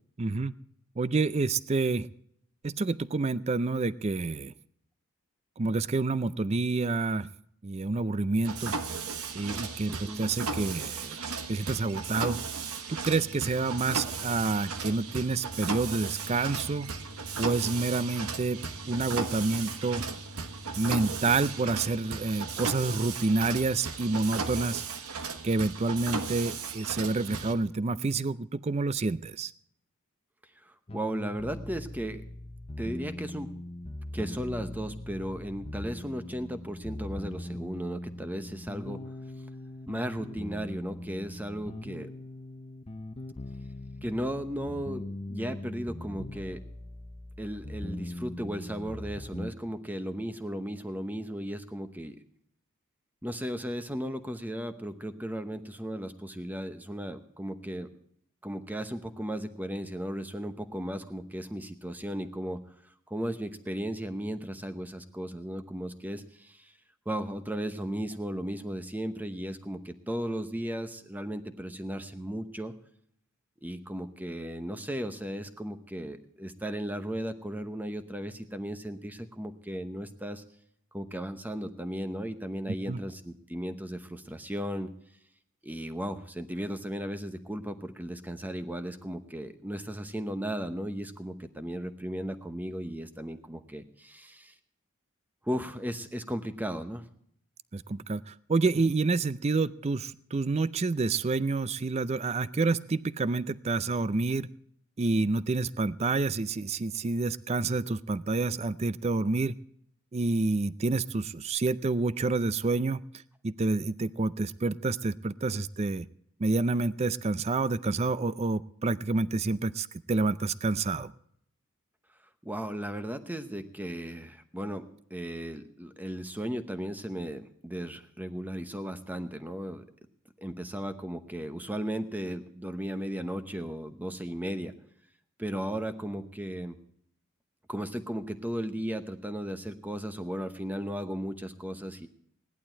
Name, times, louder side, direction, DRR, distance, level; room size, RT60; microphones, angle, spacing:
voice 1, 0.2-0.5 1.0-2.1 2.6-4.5 5.6-7.3 7.6-8.7 9.3-11.2 11.5-12.4 12.9-16.9 17.4-18.6 18.9-20.0 20.8-24.8 25.4-29.5 82.9-83.0 97.7-104.5 105.0-109.5 110.1-113.0 113.4-116.1 116.4-121.1, right 3 dB, 30° right, 17 dB, 0.4 m, -28 dB
Mechanisms, 8.4-27.5, right 4 dB, 85° right, 1.3 m, -36 dB
voice 2, 9.9-10.2 30.6-32.2 32.8-33.5 34.1-39.0 39.9-42.1 44.0-46.6 47.4-52.2 53.2-57.9 58.4-62.6 63.1-66.7 67.1-72.7 73.6-80.4 80.9-84.9 85.6-94.5 95.4-97.1 122.4-129.8 130.4-134.7 135.4-136.8 137.7-142.1, equal, 10° right, 9 dB, 0.9 m, -36 dB
sound 1, 30.9-49.5, left 1 dB, 25° left, 0.7 m, -41 dB
17.0 x 11.5 x 4.5 m, 0.68 s
head